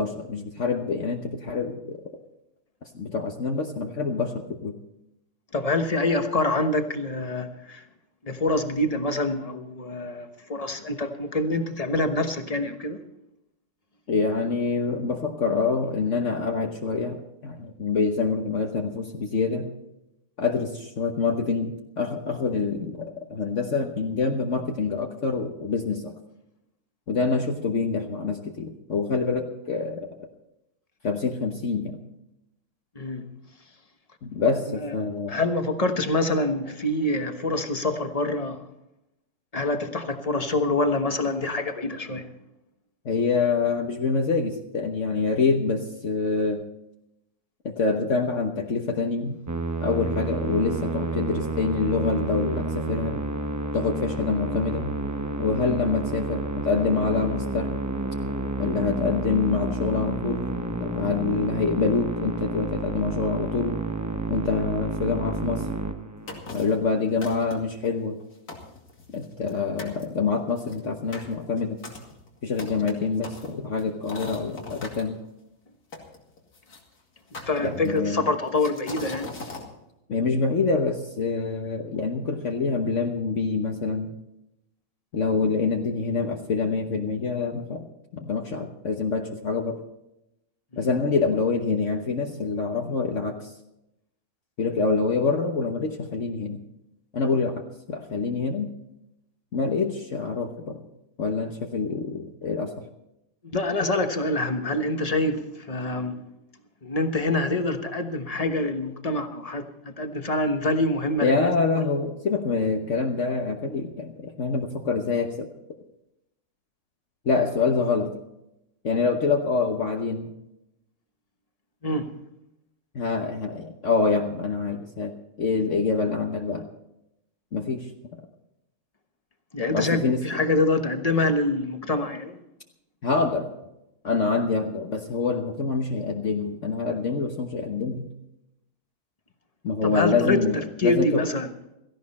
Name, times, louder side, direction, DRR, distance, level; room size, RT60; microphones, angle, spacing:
voice 1, 0.0-2.0 2.9-4.7 14.1-19.7 20.4-26.1 27.1-30.1 31.0-32.0 34.2-35.4 43.0-46.6 47.6-49.4 49.8-53.2 53.7-54.9 55.4-57.7 58.6-60.4 60.8-63.8 64.3-65.6 66.5-68.2 69.1-71.8 72.4-75.2 77.6-78.3 80.1-84.1 85.1-87.9 88.2-89.8 90.8-93.5 94.6-96.6 97.1-98.7 99.5-100.8 101.2-102.7 111.2-115.5 117.2-118.1 118.8-120.3 122.9-125.1 125.4-126.6 127.5-127.9 129.7-130.2 133.0-133.5 134.0-138.1 139.6-141.3, left 4 dB, 55° left, 3 dB, 1.4 m, -26 dB
voice 2, 5.5-7.8 8.2-13.0 32.9-33.3 34.8-34.9 35.3-38.6 39.5-42.3 77.5-79.3 90.7-90.9 103.5-106.2 106.8-111.9 121.8-122.0 129.5-132.4 139.8-140.4 140.8-141.5, left 2 dB, 25° left, 7 dB, 1.2 m, -26 dB
Musical instrument, 49.5-66.6, right 2 dB, 15° right, 0.7 m, -30 dB
sound 1, 66.3-66.8 67.2-67.8 68.2-68.3 68.5-69.5 69.8-70.0 70.6-75.0 75.9-76.8 77.3-78.1 78.6-79.7, left 3 dB, 75° left, 3.0 m, -40 dB
17.0 x 15.0 x 4.2 m, 0.87 s
omnidirectional pair, 1.6 m